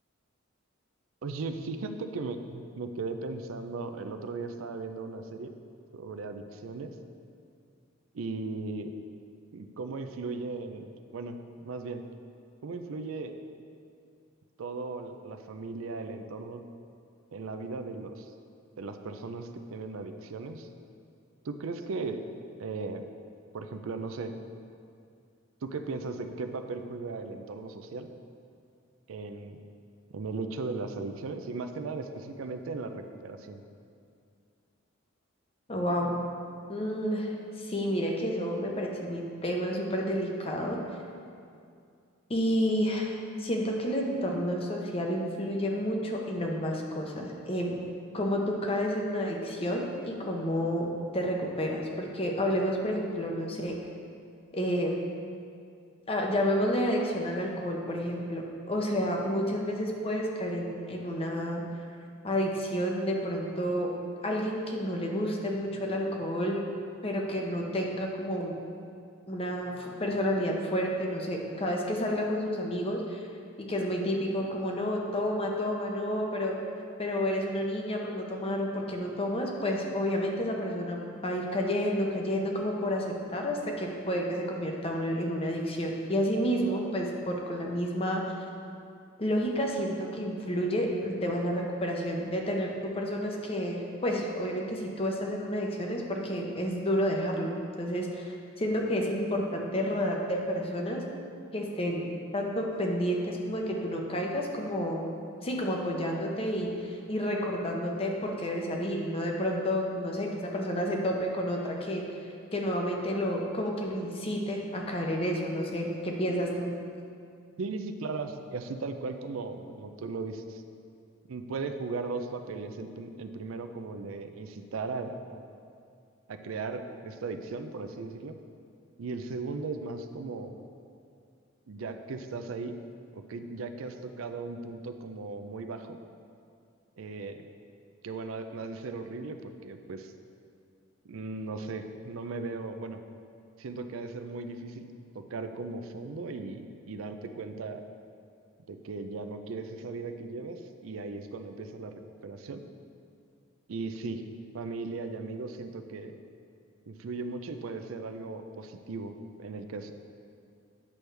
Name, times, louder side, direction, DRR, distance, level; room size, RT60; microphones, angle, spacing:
voice 1, 1.2-5.5 5.9-6.9 8.1-8.9 9.5-10.9 11.1-12.0 12.6-13.3 14.6-16.6 17.3-18.3 18.8-20.7 21.4-22.2 22.6-23.0 23.5-24.3 25.6-28.1 29.1-29.6 30.1-33.6 117.6-120.6 121.3-125.4 126.3-128.4 129.0-130.6 131.7-132.8 133.1-136.0 137.0-137.4 138.0-140.1 141.0-143.0 143.6-147.8 148.7-152.6 153.7-154.2 154.5-156.2 156.9-159.9, right 3 dB, 85° right, 8 dB, 0.5 m, -37 dB
voice 2, 35.7-36.2 36.7-40.8 42.3-43.1 43.4-47.8 48.1-50.9 51.1-53.8 54.5-55.0 56.1-61.6 62.2-63.9 64.2-66.7 67.0-68.6 69.3-73.2 73.6-76.6 77.0-88.3 89.2-97.5 97.8-101.0 101.5-102.1 102.3-105.0 105.4-112.1 112.5-116.7, equal, 30° left, 0 dB, 0.8 m, -30 dB
8.4 x 6.2 x 3.3 m, 2.4 s
head